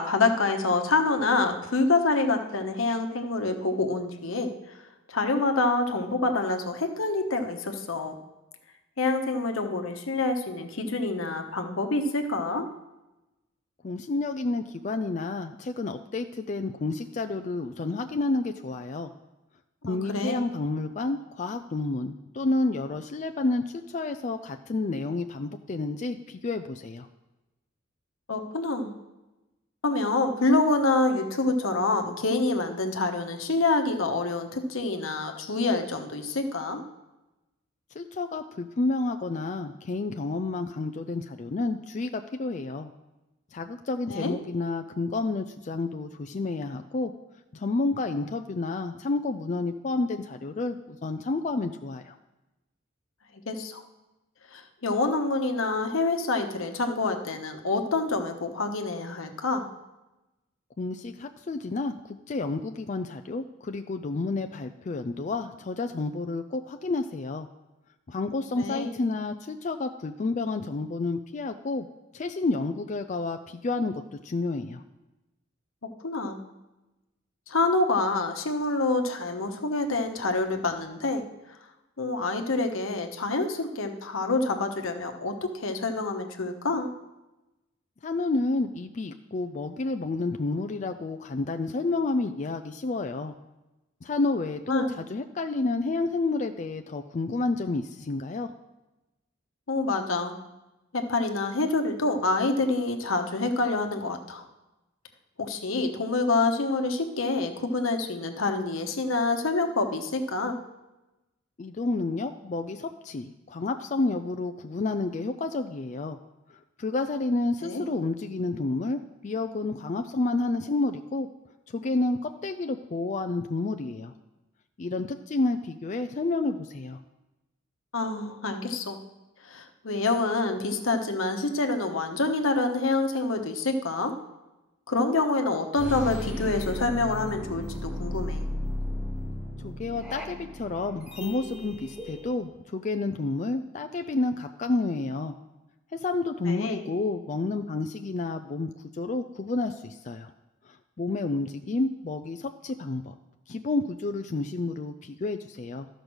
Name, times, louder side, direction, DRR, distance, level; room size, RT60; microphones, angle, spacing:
voice 1, 0.0-4.5 5.1-8.2 9.0-12.7 19.9-20.4 28.3-28.9 29.8-36.8 44.1-44.4 53.5-53.8 54.5-59.6 68.6-68.9 76.0-76.4 77.5-81.2 82.0-86.9 94.7-94.9 99.7-100.4 100.9-104.4 105.4-110.6 117.6-117.8 127.9-129.0 129.5-134.1 134.9-138.5 146.5-146.8, left 3 dB, 85° left, 5 dB, 1.0 m, -27 dB
voice 2, 13.8-19.1 19.8-27.1 38.0-42.9 43.5-47.1 47.5-52.2 60.8-61.9 62.3-67.5 68.1-71.9 72.1-74.8 88.0-93.4 94.0-98.5 111.6-116.2 116.5-121.3 121.7-124.1 124.8-127.0 139.6-145.3 145.9-150.3 150.7-153.1 153.5-155.9, left 3 dB, 35° left, 6 dB, 0.4 m, -30 dB
sound 1, 135.8-142.3, left 1 dB, 5° right, 0.9 m, -35 dB
13.0 x 5.1 x 6.2 m, 1.0 s
head